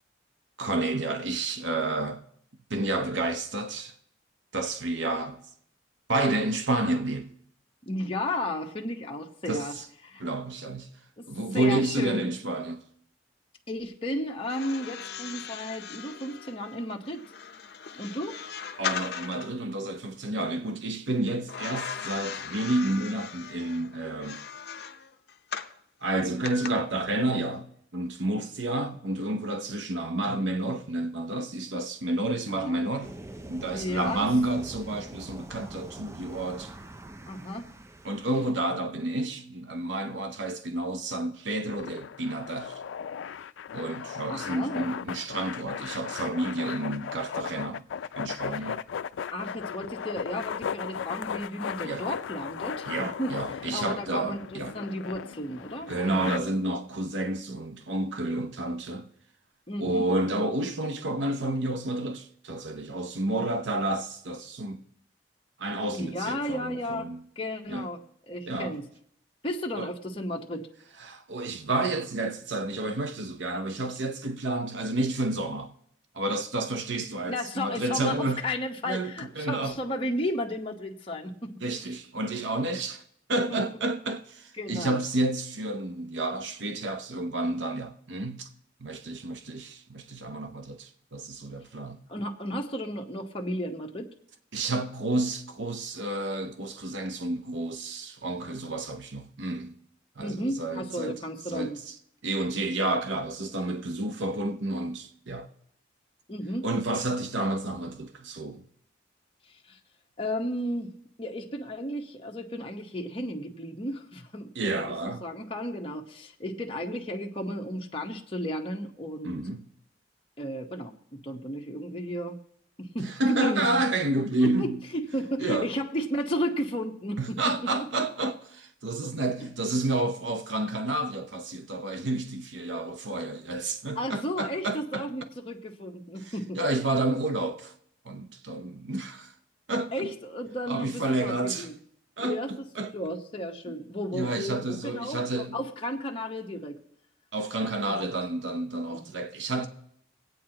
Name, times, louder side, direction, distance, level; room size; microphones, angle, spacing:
voice 1, 0.6-2.2 2.7-3.9 4.5-5.4 6.1-7.3 9.5-9.8 10.2-10.9 11.3-12.8 18.8-24.4 26.0-33.1 33.5-36.7 38.0-42.8 43.7-47.8 48.2-48.8 51.8-52.0 52.9-54.7 55.9-59.1 59.8-64.8 65.6-67.2 67.7-67.9 68.5-68.8 69.7-69.9 71.0-75.7 76.1-78.4 78.9-79.7 81.6-83.0 83.3-88.5 88.8-92.0 94.5-99.8 100.2-101.2 101.5-101.7 102.2-105.5 106.6-108.6 114.6-115.2 119.2-119.6 123.0-124.8 125.4-125.7 127.2-135.0 136.2-137.7 138.0-139.3 139.7-140.1 140.7-141.7 142.2-142.4 142.8-142.9 144.1-145.6 147.3-149.7, right 2 dB, 80° right, 0.8 m, -30 dB
voice 2, 7.9-9.8 10.0-10.2 11.2-11.3 11.5-12.4 13.7-17.2 17.9-18.4 32.4-32.8 33.7-34.3 37.2-37.7 43.9-44.9 48.4-48.8 49.3-56.4 59.7-60.1 65.9-67.1 67.4-68.0 68.3-68.9 69.4-70.7 77.3-81.5 83.5-83.6 84.6-85.0 92.1-94.1 100.2-101.8 106.3-106.7 109.5-109.8 110.2-110.9 111.2-114.9 115.2-119.4 120.4-122.4 122.8-123.8 124.4-127.4 127.8-127.9 133.9-136.6 139.9-141.7 142.2-142.7 142.9-146.8 147.9-148.1 148.9-149.0, equal, 30° left, 1.1 m, -33 dB
sound 1, 14.4-19.6 21.5-25.8 26.4-26.7, left 7 dB, 60° left, 0.7 m, -38 dB
sound 2, 33.0-38.5, right 1 dB, 15° right, 0.4 m, -44 dB
sound 3, 41.7-56.4, left 7 dB, 90° left, 0.4 m, -37 dB
23.5 x 8.8 x 2.9 m
head